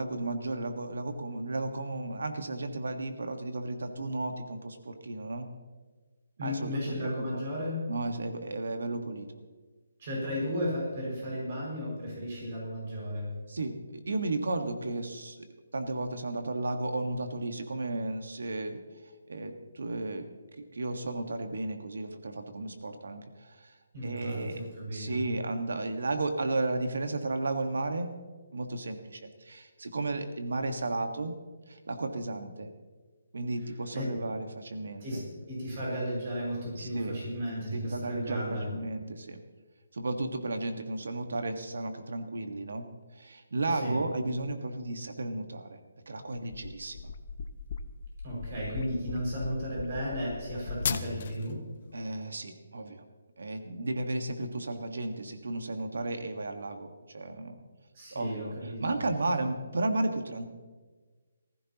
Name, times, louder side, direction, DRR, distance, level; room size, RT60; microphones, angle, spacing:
voice 1, 0.0-5.5 6.4-7.4 7.9-9.3 13.5-15.5 15.7-20.3 20.7-23.8 24.0-24.6 24.9-28.1 28.5-31.3 31.7-32.7 33.3-35.2 36.8-37.2 37.7-39.4 39.9-42.9 43.1-45.8 46.1-47.1 51.9-53.0 53.4-57.6 58.1-60.5, right 2 dB, 85° right, 7 dB, 1.5 m, -34 dB
voice 2, 6.4-7.9 10.0-13.3 23.9-25.2 33.9-34.1 35.0-38.7 43.7-44.0 48.2-51.6 57.9-58.9, equal, 30° right, -4 dB, 5.8 m, -34 dB
sound 1, 46.4-51.5, left 6 dB, 35° left, 0.7 m, -37 dB
20.5 x 15.0 x 3.0 m, 1.4 s
hypercardioid pair, 180°, 0 cm